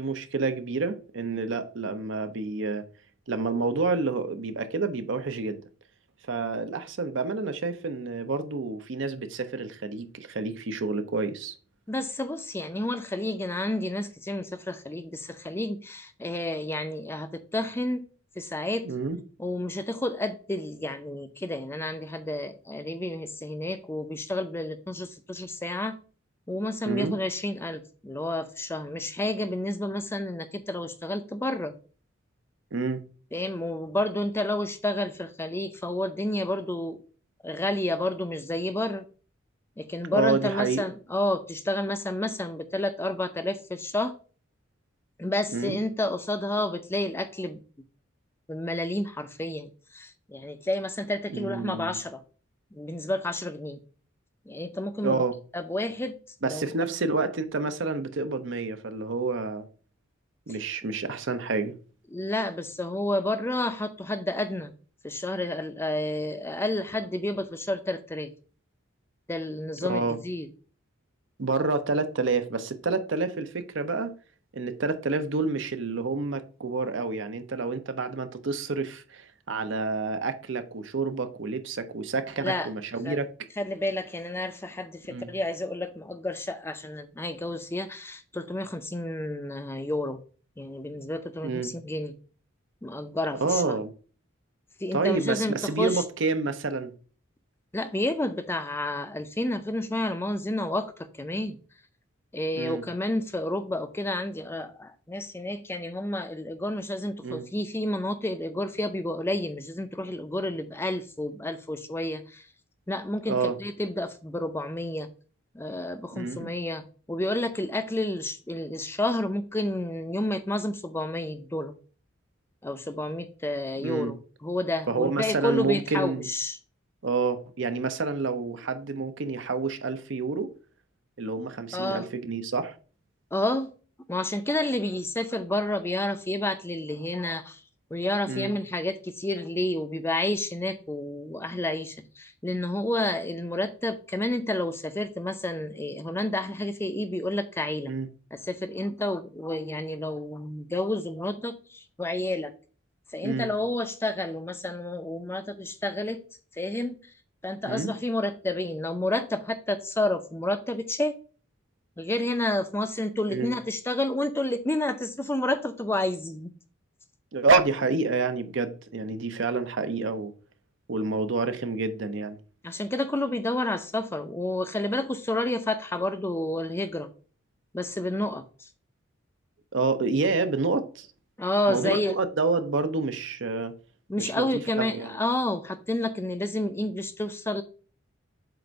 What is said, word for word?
مشكلة كبيرة إن لأ، لمّا بي لمّا الموضوع اللي هو بيبقى كده بيبقى وِحِش جدًا. فالأحسن بأمانة أنا شايف إن برضه في ناس بتسافر الخليج، الخليج فيه شغل كويس. بس بُص، يعني هو الخليج أنا عندي ناس كتير مسافرة الخليج، بس الخليج آآ يعني هتطحن في ساعات إمم. ومش هتاخد قد ال يعني كده، يعني أنا عندي حد قريبي لسه هناك وبيشتغل بالاتناشر، ستاشر ساعة ومثلًا بياخد إمم. عشرين ألف اللي هو في الشهر، مش حاجة بالنسبة مثلًا إنك أنت لو اشتغلت برّه. إمم. فاهم؟ وبرضه أنت لو اشتغل في الخليج فهو الدنيا برضه غالية برضه مش زي برّه، لكن برّه آه، أنت دي حقيقة. مثلًا آه، بتشتغل مثلًا مثلًا بتلات، أربع آلاف في الشهر، بس إمم. أنت قصادها بتلاقي الأكل بملاليم حرفيًا، يعني تلاقي مثلًا تلاتة كيلو لحمة إمم. بعشرة بالنسبة لك عشرة جنيه، يعني أنت ممكن آه. مرتب واحد بس في لو نفس الوقت أنت مثلًا بتقبض مية فاللي هو مش مش أحسن حاجة. لأ، بس هو برّه حطّوا حد أدنى في الشهر ال آآ أقل حد بيقبض في الشهر تلات آلاف، ده النظام آه. الجديد. برّه تلات آلاف، بس التلات آلاف الفكرة بقى إن التلات آلاف دول مش اللي هم الكبار أوي، يعني أنت لو أنت بعد ما أنت تصرف على أكلك وشربك ولبسك وسكنك لأ، خ ومشاويرك. خلّي بالك يعني أنا عارفة حد في إمم. إيطاليا عايزة أقول لك مأجّر شقة عشان هيتجوّز فيها تلتمية وخمسين يورو يعني بالنسبة له تلتمية وخمسين إمم. جنيه مأجّرها في الشهر. آه. في أنت طيب مش بس لازم بس بيقبض تخش كام مثلًا؟ لأ، بيقبض بتاع ألفين، ألفين وشوية على ما أظن أو أكتر كمان. آآ إمم. وكمان في أوروبا أو كده عندي آآ ناس هناك يعني هم الإيجار مش لازم تخ إمم. في في مناطق الإيجار فيها بيبقى قليل، مش لازم تروح الإيجار اللي بألف وبألف وشوية، لأ ممكن آه. كبداية تبدأ ف بربعمية آآ إمم. بخمسمية وبيقول لك الأكل الش ال الشهر ممكن يوم ما يتمزم سبعمية دولار أو سبعمية يورو إمم. هو ده، فهو والباقي مثلًا كله ممكن بيتحوّش. آه، يعني مثلًا لو حد ممكن يحوّش ألف يورو اللي هم خمسين ألف آه. جنيه صح؟ اه ما عشان كده اللي بيسافر بره بيعرف يبعت للي هنا ويعرف إمم. يعمل حاجات كتير ليه وبيبقى عايش هناك واحلى عيشة، لان هو المرتب كمان انت لو سافرت مثلا إيه، هولندا احلى حاجة فيها ايه بيقولك كعيلة، إمم. هتسافر انت و- ويعني لو متجوز ومراتك وعيالك، فانت لو إمم. هو اشتغل ومثلا ومراتك اشتغلت فاهم، فانت اصبح إمم. في مرتبين، لو مرتب حتى اتصرف ومرتب اتشال، غير هنا في مصر انتوا الاتنين إمم. هتشتغلوا وانتوا الاتنين هتصرفوا المرتب تبقوا عايزين. آه، دي حقيقة يعني بجد، يعني دي فعلًا حقيقة و والموضوع رخم جدًا يعني. عشان كده كله بيدور على السفر، وخلي بالك استراليا فاتحة برضو الهجرة بس بالنقط. آه، ياه! بالنقط! اه موضوع زي النقط دوّة برضه مش مش مش قوي لطيف كمان أوي يعني. اه وحاطين لك ان لازم الانجليش توصل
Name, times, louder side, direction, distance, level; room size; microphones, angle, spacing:
voice 1, 0.0-2.8 3.3-5.6 6.3-11.5 18.8-19.2 26.9-27.2 32.7-33.0 40.1-40.8 45.5-45.8 51.3-52.0 55.0-55.3 56.4-59.7 60.5-61.7 69.8-70.2 71.4-74.1 74.5-83.3 85.1-85.3 91.4-91.7 93.4-93.9 94.9-96.9 102.5-102.8 107.2-107.5 113.3-113.6 116.1-116.5 123.8-124.1 124.9-126.3 127.0-130.5 131.2-132.7 138.3-138.5 147.8-148.1 153.2-153.5 157.6-157.9 163.3-163.5 167.3-170.3 170.9-172.4 179.7-181.1 181.7-183.7 184.2-184.5 184.7-185.1, right 4 dB, 65° right, 0.7 m, -28 dB
voice 2, 11.9-18.0 18.4-18.9 19.4-25.9 26.5-31.7 33.3-37.0 37.4-39.0 39.8-44.2 45.2-47.6 48.5-52.2 52.7-53.8 54.5-55.2 55.5-56.2 56.4-56.6 60.5-60.6 62.1-64.7 65.0-68.3 69.3-70.5 82.4-82.7 83.0-83.2 83.6-90.2 90.6-92.1 92.8-93.8 94.8-96.0 97.7-101.6 102.3-112.5 112.9-115.1 115.5-121.8 122.6-126.6 131.7-132.1 133.3-133.7 134.1-137.6 137.9-147.9 148.3-152.5 153.1-156.2 156.5-157.0 157.4-161.1 162.0-166.5 172.6-177.1 177.7-178.7 181.4-182.2 184.1-187.6, left 1 dB, 10° left, 0.5 m, -30 dB
7.7 x 2.6 x 5.1 m
head